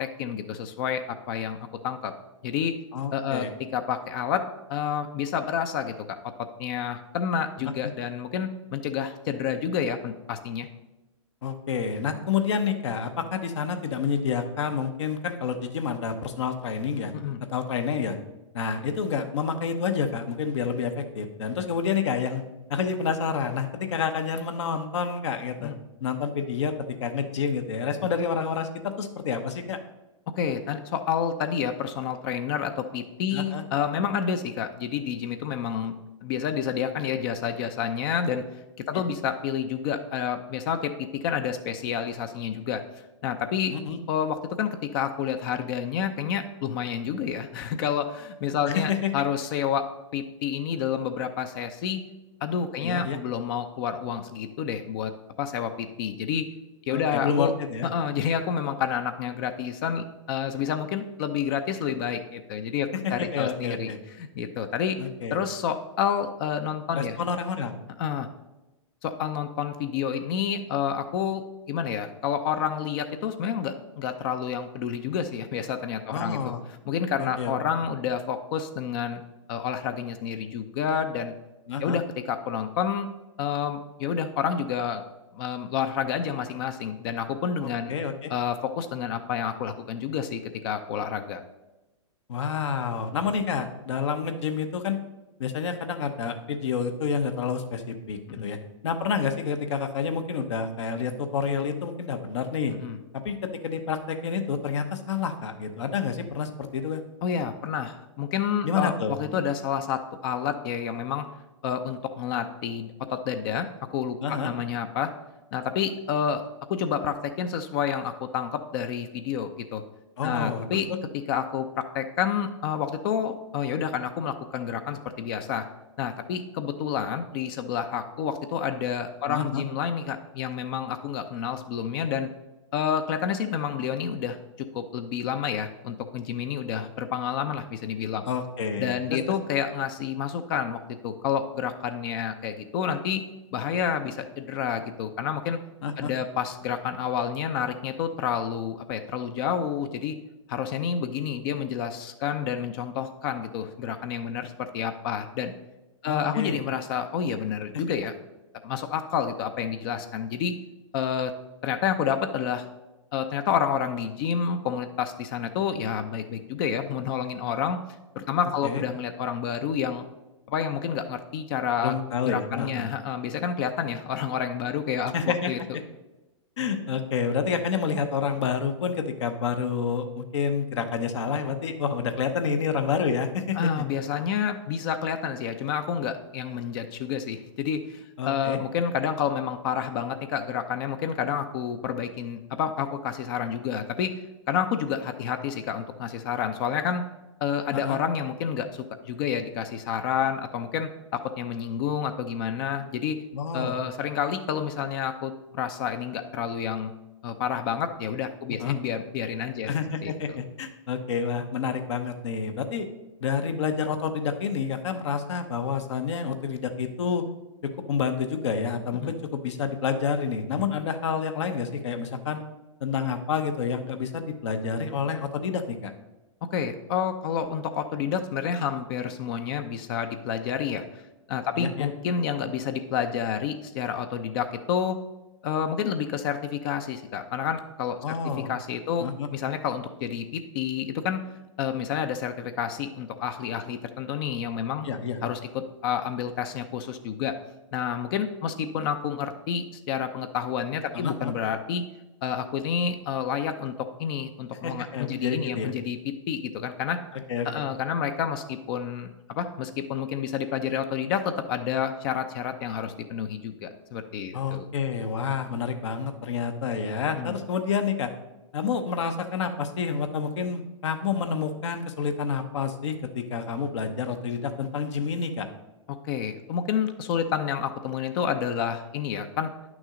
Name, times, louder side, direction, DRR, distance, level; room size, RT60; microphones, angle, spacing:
voice 1, 0.0-2.1 2.4-2.7 3.1-6.2 6.6-10.7 17.1-17.4 25.6-25.8 30.4-35.9 36.2-38.4 38.9-42.8 43.2-43.7 44.1-49.9 50.1-52.0 52.4-55.1 55.4-56.5 56.9-57.5 57.8-63.9 64.2-65.0 65.3-67.2 68.0-68.3 69.0-76.4 76.8-79.2 79.5-81.3 81.8-83.1 83.4-85.0 85.3-87.9 88.3-91.4 98.3-98.5 102.7-103.0 107.2-111.3 111.6-115.1 115.5-116.4 116.7-119.8 120.2-120.9 121.1-125.7 126.0-132.3 132.7-134.4 134.7-138.2 138.8-143.2 143.5-145.6 146.0-150.2 150.5-155.5 156.0-158.1 158.6-160.5 160.9-161.3 161.6-162.7 163.1-167.8 168.2-170.1 170.5-171.9 172.3-175.6 183.6-197.0 197.4-203.2 203.5-206.9 207.2-209.7 210.0-210.4 219.0-219.1 220.6-220.7 226.5-230.8 231.3-235.0 235.4-238.2 238.5-241.2 241.6-244.9 245.2-247.3 247.7-251.8 252.2-256.0 256.3-257.0 257.4-264.7 267.1-267.4 276.1-279.5, left 8 dB, 45° left, 7 dB, 0.7 m, -29 dB
voice 2, 2.9-3.5 7.6-7.9 11.4-17.1 17.5-18.2 18.5-22.4 22.7-25.7 26.0-29.8 33.3-33.6 43.7-44.0 48.7-49.1 52.8-53.2 56.9-57.9 62.9-64.0 65.0-65.4 66.9-67.7 76.1-76.6 77.4-77.5 81.7-82.0 87.6-88.3 92.3-95.0 95.4-98.6 98.8-102.7 103.1-107.0 108.6-109.2 114.2-114.5 120.2-120.8 129.3-129.6 138.3-139.2 145.8-146.1 156.0-156.6 168.4-168.8 171.8-172.9 175.1-175.5 176.6-183.8 188.2-188.6 197.7-198.0 203.3-203.8 208.6-208.7 209.7-212.9 213.2-217.2 217.6-222.4 222.8-225.9 231.6-231.9 238.0-238.5 239.0-239.3 244.8-245.2 250.9-251.3 254.6-255.7 257.3-257.5 264.3-268.1 268.5-275.5, left 6 dB, 65° left, 6 dB, 1.0 m, -28 dB
10.0 x 6.2 x 3.8 m, 1.1 s
figure-of-eight pair, 110°, 16 cm